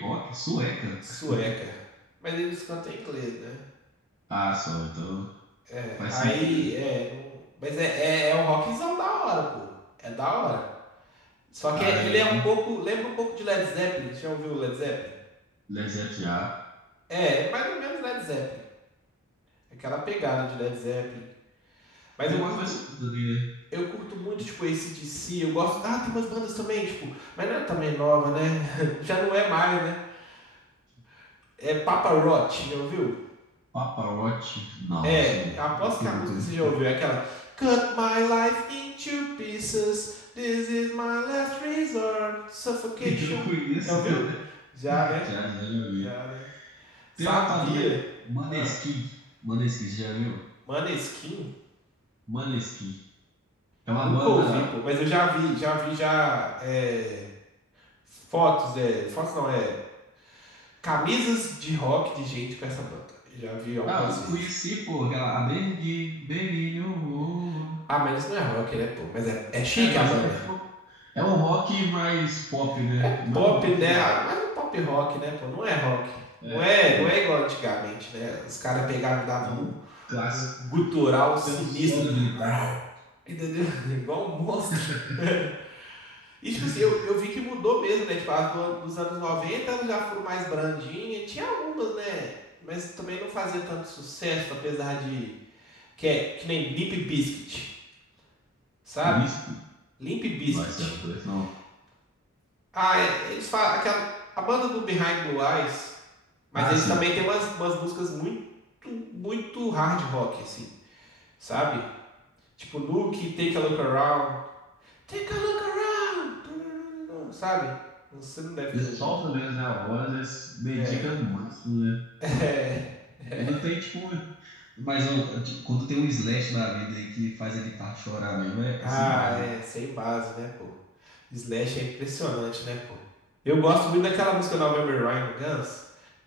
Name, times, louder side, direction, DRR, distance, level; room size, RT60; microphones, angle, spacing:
voice 1, 0.0-1.4 4.3-5.3 6.0-6.7 11.7-12.4 15.7-16.5 22.3-23.6 24.4-24.5 33.7-35.5 35.8-36.7 43.0-44.4 44.9-46.8 47.2-47.9 48.3-49.1 49.4-50.4 52.3-53.0 53.9-54.7 63.9-67.8 69.7-70.6 70.9-74.0 76.4-76.7 76.9-77.1 79.4-79.7 80.1-80.7 81.5-82.8 84.7-85.2 86.6-86.9 99.0-99.3 100.5-101.5 106.5-107.0 118.7-122.0 123.4-129.5, equal, 20° right, -8 dB, 0.6 m, -29 dB
voice 2, 1.1-1.7 2.2-3.6 5.7-9.7 10.0-10.6 11.5-15.1 17.1-18.6 19.8-21.2 22.2-22.6 23.7-30.4 31.1-31.3 31.6-33.1 35.0-43.5 43.8-44.2 44.8-45.2 46.0-46.5 46.9-48.0 48.5-48.7 50.7-51.5 53.9-57.3 58.3-59.8 60.3-63.0 63.3-64.3 67.9-70.4 73.0-80.1 80.3-82.7 83.3-84.9 85.2-92.3 92.6-95.3 95.7-97.7 98.9-99.2 100.0-101.0 102.7-104.0 104.4-105.9 106.5-108.3 108.8-110.7 111.4-111.9 112.7-114.4 115.1-117.7 118.1-119.1 120.7-121.0 122.2-122.9 123.2-123.5 128.8-130.7 131.0-133.0 133.4-136.1, equal, 5° right, -7 dB, 1.2 m, -27 dB
4.5 x 2.1 x 4.2 m, 0.94 s
head